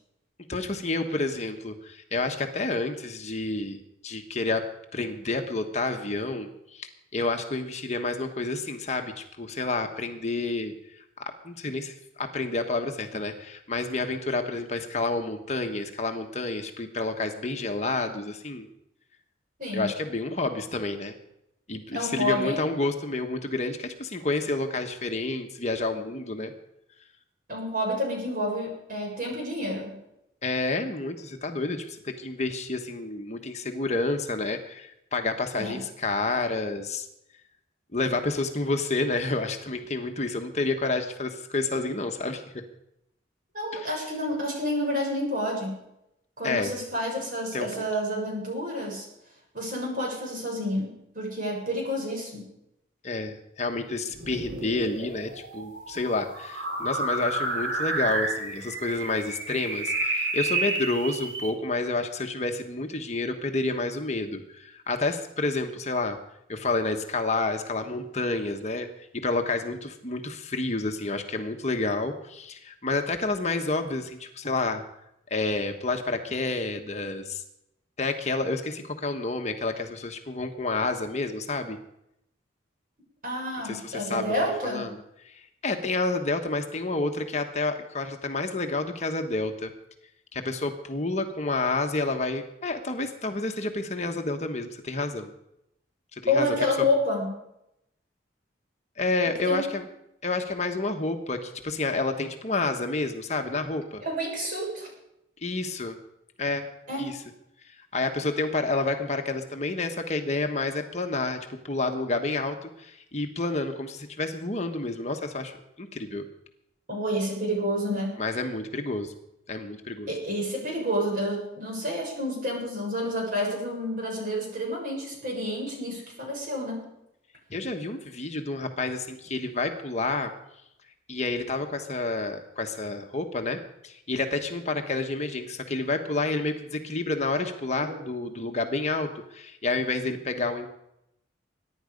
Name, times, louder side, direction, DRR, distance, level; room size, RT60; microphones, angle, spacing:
voice 1, 0.5-4.7 4.9-10.7 11.4-18.7 19.7-21.1 21.7-26.5 30.4-37.1 37.9-42.4 43.7-44.0 46.4-46.7 47.5-47.9 53.0-66.2 66.5-74.8 75.3-77.4 78.0-81.8 83.6-84.3 84.6-85.0 85.2-89.7 90.3-95.3 96.1-96.9 99.0-99.8 100.2-104.0 105.4-106.0 106.4-106.6 107.0-107.2 107.9-111.4 111.6-116.2 118.2-119.1 119.5-120.1 127.5-130.3 131.1-140.7, left 3 dB, 35° left, 5 dB, 1.3 m, -29 dB
voice 2, 19.6-19.9 21.9-22.6 27.5-30.0 35.6-35.8 43.5-45.8 46.4-49.1 49.5-52.5 83.2-84.9 96.3-97.4 99.2-99.6 104.0-104.9 106.9-107.1 116.9-118.1 120.1-126.9 137.8-138.0, left 1 dB, 45° right, -1 dB, 7.3 m, -29 dB
sound 1, 54.1-61.5, right 2 dB, 80° right, 3.6 m, -31 dB
23.5 x 10.5 x 5.2 m, 0.81 s
head